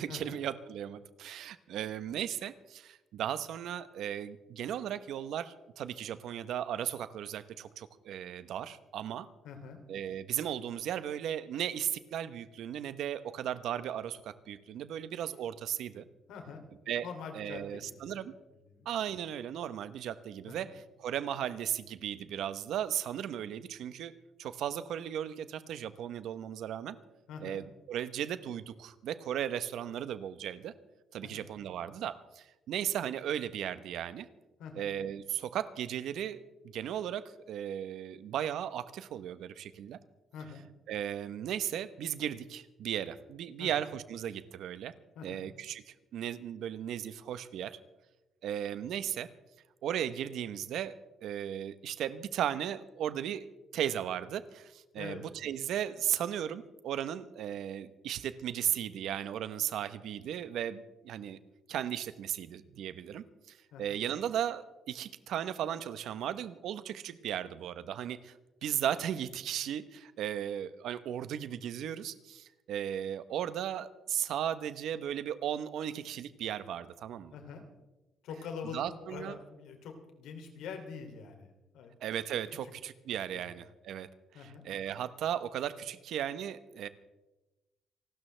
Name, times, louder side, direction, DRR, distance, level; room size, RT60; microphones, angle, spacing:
voice 1, 0.0-9.3 9.9-16.0 16.9-17.1 17.3-18.3 18.8-27.0 27.4-30.7 31.1-34.3 34.7-40.0 40.9-44.9 45.2-45.8 46.1-47.8 48.4-49.3 49.8-51.0 51.2-53.5 53.7-61.4 61.7-77.3 78.7-79.4 82.0-84.1 84.3-86.9, right 10 dB, 75° right, 13 dB, 1.0 m, -36 dB
voice 2, 9.4-9.8 16.3-16.6 17.0-18.3 18.7-18.9 20.5-20.7 27.3-27.6 31.2-31.3 34.6-34.9 40.3-40.6 43.6-43.8 45.2-45.4 54.9-55.2 63.7-63.8 77.3-77.6 78.2-82.0 83.3-83.5 84.3-84.7, left 6 dB, 90° left, 4 dB, 2.8 m, -45 dB
29.0 x 12.5 x 3.4 m, 1.1 s
cardioid pair, 120°, 0 cm